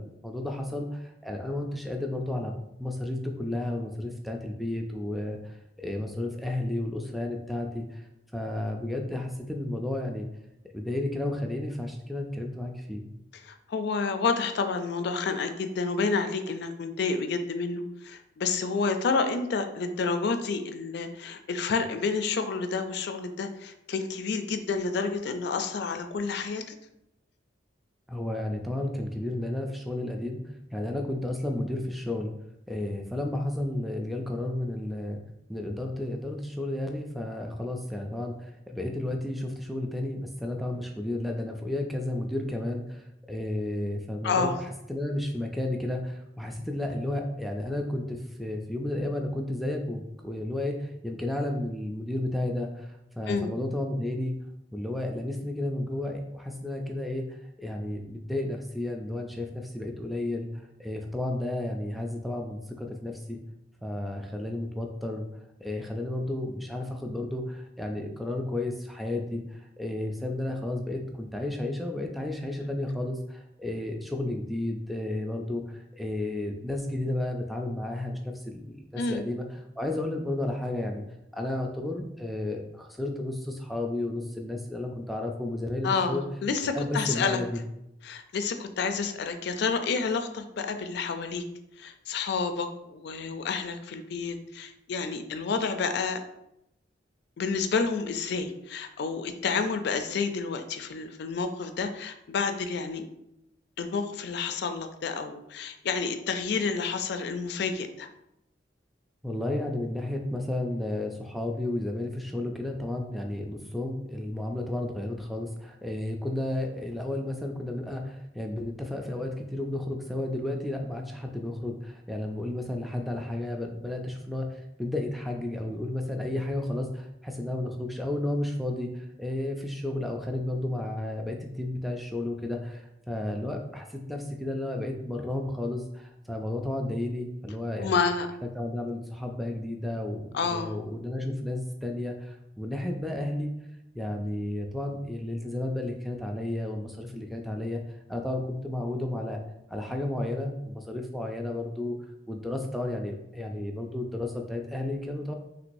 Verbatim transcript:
الموضوع ده حصل، يعني أنا ما كنتش قادر برضه على المصاريف دي كلّها، والمصاريف بتاعة البيت و آآ مصاريف أهلي والأسرة يعني بتاعتي، فبجد حسّيت إن الموضوع يعني مضايقني كده وخانقني، فعشان كده اتكلمت معاكِ فيه. هو واضح طبعًا الموضوع خانقك جدًا، وباين عليك إنك متضايق بجد منه، بس هو يا ترى أنت للدرجة دي ال الفرق بين الشغل ده والشغل ده كان كبير جدًا لدرجة إنه أثّر على كل حياتك؟ هو يعني طبعًا كان كبير لإن أنا في الشغل القديم، يعني أنا كنت أصلًا مدير في الشغل، آآ، فلمّا حصل إن جه القرار من ال من إدارة إدارة الشغل يعني، فخلاص يعني طبعًا بقيت دلوقتي شُفت شغل تاني، بس أنا طبعًا مش مدير، لأ ده أنا فوقيّا كذا مدير كمان، آآ، آه، فالموضوع حسيت إن أنا مش في مكاني كده، وحسيت إن لأ اللي هو يعني أنا كنت في في يوم من الأيام أنا كنت زيك وك واللي هو إيه، يمكن أعلى من المدير بتاعي ده، ف إمم، فالموضوع طبعًا مضايقني، واللي هو لامسني كده من جوّه، وحاسس إن أنا كده إيه، يعني متضايق نفسيًا، اللي هو أنا شايف نفسي بقيت قليل، آآ، فطبعًا ده يعني هَز طبعًا من ثقتي في نفسي، فخلّاني متوتر، آآ، خلّاني برضه مش عارف آخد برضه يعني قرار كويس في حياتي، آآ، بسبب إن أنا خلاص بقيت كنت عايش عيشة وبقيت عايش عيشة تانية خالص، آآ، شغل جديد، آآ، برضه آآ، ناس جديدة بقى باتعامل معاها مش نفس الناس إمم، القديمة، وعايز أقول لِك برضه على حاجة يعني، أنا يعتبر آآ، خسرت نُص صحابي ونُص الناس اللي أنا كنت أعرفهم وزمايلي في الشغل آه، لسه بسبب كنت بس النقلة دي. هاسألك. لسه كنت عايزة أسألك يا ترى إيه علاقتك بقى باللي حواليك، صحابك و وأهلك في البيت، يعني الوضع بقى بالنسبة لهم إزاي؟ أو التعامل بقى إزاي دلوقتي في ال في الموقف ده بعد ال يعني الموقف اللي حصل لك ده أو يعني التغيير اللي حصل المفاجئ ده؟ والله يعني من ناحية مثلًا صحابي وزمايلي في الشغل وكده، طبعًا يعني نُصّهم المعاملة طبعًا اتغيّرت خالص، آآ كنا الأول مثلًا كنا بنبقى يعني بنتفق في أوقات كتير وبنخرج سوا، دلوقتي لأ ما عادش حد بيخرج، يعني لمّا باقول مثلًا لحد على حاجة ب بدأت أشوف إن هو بيبدأ يتحجج أو يقول مثلًا أي حاجة وخلاص بحيث إننا ما نخرجش، أو إن هو مش فاضي آآ في الشغل أو خارج برضه مع بقية الteam بتاع الشغل وكده، فاللي هو حسيت نفسي كده اللي هو بقيت براهم خالص، فالموضوع طبعًا ضايقني، فاللي هو يعني هُم محتاج طبعًا أعمل صحاب بقى جديدة و آه، و وإن أنا أشوف ناس تانية، ومن ناحية بقى أهلي، يعني طبعًا الالتزامات بقى اللي كانت عليّا والمصاريف اللي كانت عليّا، أنا طبعًا كنت معوّدهم على على حاجة معيّنة ومصاريف معيّنة برضه، والدراسة طبعًا يعني يعني برضه الدراسة بتاعة أهلي كانوا طب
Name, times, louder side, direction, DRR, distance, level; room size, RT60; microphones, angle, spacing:
voice 1, 0.0-8.1 8.3-10.3 10.7-13.0 28.1-32.3 32.7-35.2 35.5-44.5 44.9-54.4 54.7-60.5 60.8-63.4 63.8-81.0 81.3-86.2 86.7-87.6 109.2-138.0 138.5-143.5 143.9-149.4 149.7-152.0 152.3-155.3, left 1 dB, ahead, 2 dB, 0.3 m, -32 dB
voice 2, 13.4-26.7 44.2-44.5 53.3-53.5 79.0-79.2 85.8-87.4 88.0-91.4 91.8-96.2 97.4-103.0 103.8-108.1 137.8-138.3 140.3-140.8, left 4 dB, 65° left, 8 dB, 0.4 m, -29 dB
6.0 x 3.0 x 2.6 m, 0.83 s
head